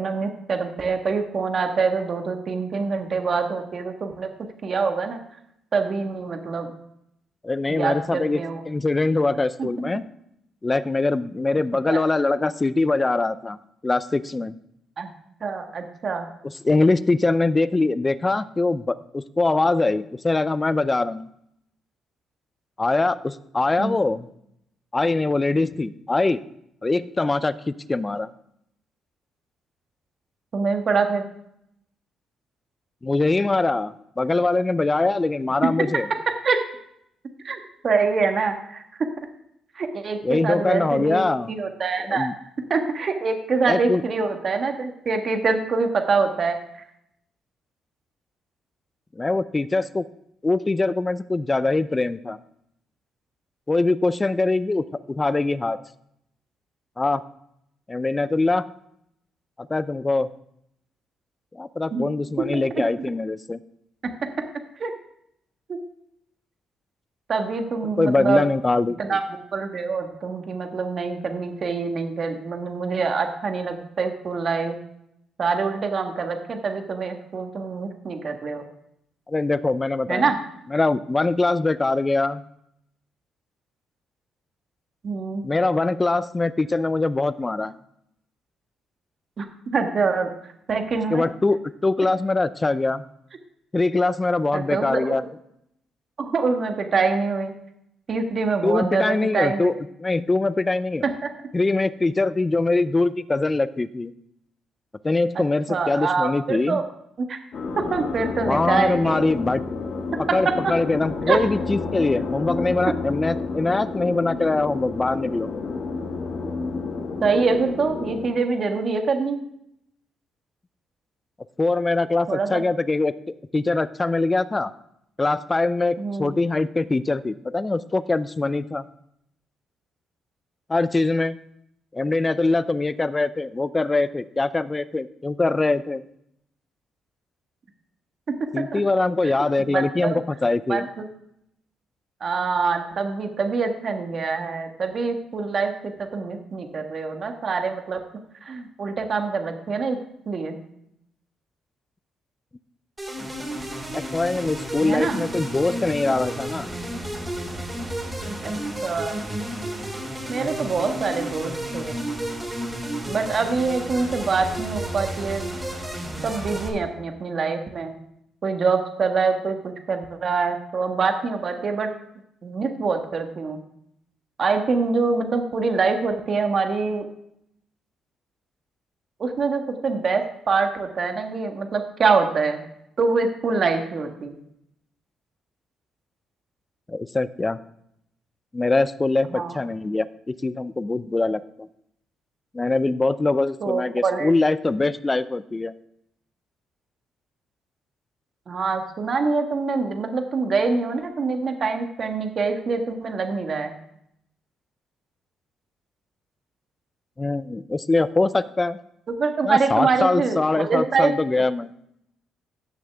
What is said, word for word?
Miss करते हैं, कभी फोन आता है तो दो दो तीन तीन घंटे बात होती है, तो तुमने कुछ किया होगा ना, तभी नहीं मतलब अरे नहीं, मेरे याद साथ एक करते हो। इंसिडेंट हुआ था स्कूल में। लाइक मेरे मेरे बगल अच्छा वाला लड़का सीटी बजा रहा था क्लास सिक्स में। अच्छा अच्छा। उस इंग्लिश टीचर ने देख लिया, देखा कि वो ब, उसको आवाज आई, उसे लगा मैं बजा रहा हूँ। आया उस आया वो आई नहीं, वो लेडीज थी, आई और एक तमाचा खींच के मारा। तुम्हें भी पड़ा फिर? मुझे ही मारा, बगल वाले ने बजाया लेकिन मारा मुझे। सही है ना। एक के यही साथ धोखा ना हो वैसे भी गया। एक फ्री होता है ना। एक के साथ एक फ्री होता है ना, तो इसलिए टीचर्स को भी पता होता है। मैं वो टीचर्स को वो टीचर को मेरे से कुछ ज्यादा ही प्रेम था। कोई भी क्वेश्चन करेगी उठा उठा देगी हाथ। हाँ एमडी इनायतुल्लाह, पता है तुमको, क्या पता कौन दुश्मनी लेके आई थी मेरे से। तभी तुम कोई बदला मतलब निकाल दी। इतना बोल रहे हो तुम कि मतलब नहीं करनी चाहिए, नहीं कर मतलब मुझे अच्छा नहीं लगता स्कूल लाइफ, सारे उल्टे काम कर रखे हैं, तभी तुम्हें स्कूल तुम मिस नहीं कर रहे हो, अरे देखो मैंने है बताया ना। ना। मेरा वन क्लास बेकार गया। हम्म। मेरा वन क्लास में टीचर ने मुझे बहुत मारा। अच्छा। सेकंड उसके बाद में टू टू क्लास मेरा अच्छा गया। थ्री क्लास मेरा बहुत अच्छा बेकार गया। उसमें उसमें पिटाई नहीं हुई? तीसरी में टू में बहुत ज्यादा पिटाई नहीं है, पिटाई टू हुई। नहीं टू में पिटाई नहीं है। थ्री में एक टीचर थी जो मेरी दूर की कजन लगती थी, पता नहीं उसको मेरे से अच्छा क्या आ, दुश्मनी फिर थी। तो फिर तो बेकार मार ही थी। मारी बाइक, पकड़ पकड़ के एकदम, कोई भी चीज के लिए होमवर्क नहीं बना, इनायत इनायत नहीं बना के लाया होमवर्क, बाहर निकलो। सही है, फिर तो ये चीजें भी जरूरी है करनी, फोर मेरा क्लास थोड़ा अच्छा सा। गया था कि एक टीचर अच्छा मिल गया था। क्लास फाइव में एक हम्म। छोटी हाइट के टीचर थी, पता नहीं उसको क्या दुश्मनी था हर चीज में। एमडी इनायतुल्लाह तुम ये कर रहे थे, वो कर रहे थे, क्या कर रहे थे, क्यों कर रहे थे। सीटी वाला हमको याद है, एक लड़की हमको मतलब फंसाई थी। बस आ, तभी तभी अच्छा नहीं गया है, तभी स्कूल लाइफ की तो तुम मिस नहीं कर रहे हो ना, सारे मतलब उल्टे काम कर रखे हैं ना, इसलिए एक्चुअली स्कूल है ना। लाइफ में कोई दोस्त नहीं रहा था ना। अच्छा, मेरे तो बहुत सारे दोस्त थे, बट अभी है कि उनसे बात नहीं हो पाती है, सब बिजी है अपनी अपनी लाइफ में, कोई जॉब कर रहा है, कोई कुछ कर रहा है, तो अब बात नहीं हो पाती है, बट मिस बहुत करती हूँ। आई थिंक जो मतलब पूरी लाइफ होती है हमारी, उसमें जो सबसे बेस्ट पार्ट होता है ना कि मतलब क्या होता है, तो वो स्कूल लाइफ ही होती है। ऐसा क्या, मेरा स्कूल लाइफ अच्छा हाँ। नहीं गया, ये चीज हमको बहुत बुरा लगता है। मैंने भी बहुत लोगों से तो सुना है कि स्कूल कॉलेज, लाइफ तो बेस्ट लाइफ होती है। हाँ सुना नहीं है तुमने, मतलब तुम गए नहीं हो ना, तुमने इतना टाइम स्पेंड नहीं किया, इसलिए तुम्हें लग नहीं रहा है। हम्म इसलिए हो सकता है। तो फिर हाँ, तुम्हारे सात तुम्हारी साल फिर साढ़े कॉलेज सात साल लाइफ, तो गया मैं।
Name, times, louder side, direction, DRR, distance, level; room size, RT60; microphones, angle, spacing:
voice 1, 0.0-4.3 4.6-5.2 5.7-6.7 7.7-8.6 9.6-9.7 11.9-12.0 15.0-15.1 15.4-16.3 23.8-24.0 30.5-31.2 35.6-35.7 36.4-36.6 37.4-38.8 39.7-42.3 42.7-46.6 61.9-62.1 62.5-62.6 64.8-64.9 65.7-65.8 67.3-68.4 69.0-69.2 69.5-74.8 75.4-78.6 80.1-80.4 85.0-85.4 89.4-90.3 90.7-91.2 94.5-95.2 96.2-97.5 98.1-99.7 101.2-101.3 105.3-106.8 107.2-107.4 107.8-109.4 110.3-110.7 111.3-111.4 117.2-119.4 122.3-122.6 126.0-126.3 138.7-138.8 139.2-139.3 139.7-140.2 140.7-141.0 142.2-148.0 148.4-150.0 150.3-150.6 154.8-155.2 158.2-158.5 158.8-159.2 160.3-162.0 163.1-165.6 166.2-167.9 168.4-171.9 172.4-173.6 174.4-177.0 179.2-182.6 183.0-184.4 189.3-189.6 193.6-194.3 198.5-203.7 209.1-211.1, right 4 dB, 50° right, 5 dB, 1.5 m, -25 dB
voice 2, 7.4-8.4 8.7-10.0 10.6-13.6 13.8-14.5 16.6-21.3 22.8-24.3 24.9-26.4 26.8-28.3 33.0-36.1 40.2-41.5 42.1-42.3 43.7-44.0 49.2-50.0 50.4-52.4 53.7-55.8 57.0-57.2 57.9-58.7 59.7-60.3 61.5-63.6 68.0-69.2 79.3-80.3 80.7-82.4 85.4-87.8 91.1-93.0 93.7-95.2 98.6-101.0 101.5-104.1 105.0-106.8 108.4-109.6 110.3-115.5 121.6-123.1 123.5-124.7 125.2-128.9 130.7-131.4 131.9-136.0 138.5-140.9 153.9-156.7 186.9-187.6 188.5-191.7 192.5-195.7 207.2-208.8 209.4-211.7, left 3 dB, 20° left, 15 dB, 0.5 m, -23 dB
sound 1, 107.5-118.3, left 4 dB, 60° left, 2.1 m, -30 dB
sound 2, 153.0-166.7, right 1 dB, 15° right, 3.1 m, -32 dB
16.0 x 6.6 x 3.5 m, 0.75 s
cardioid pair, 90°, 0 cm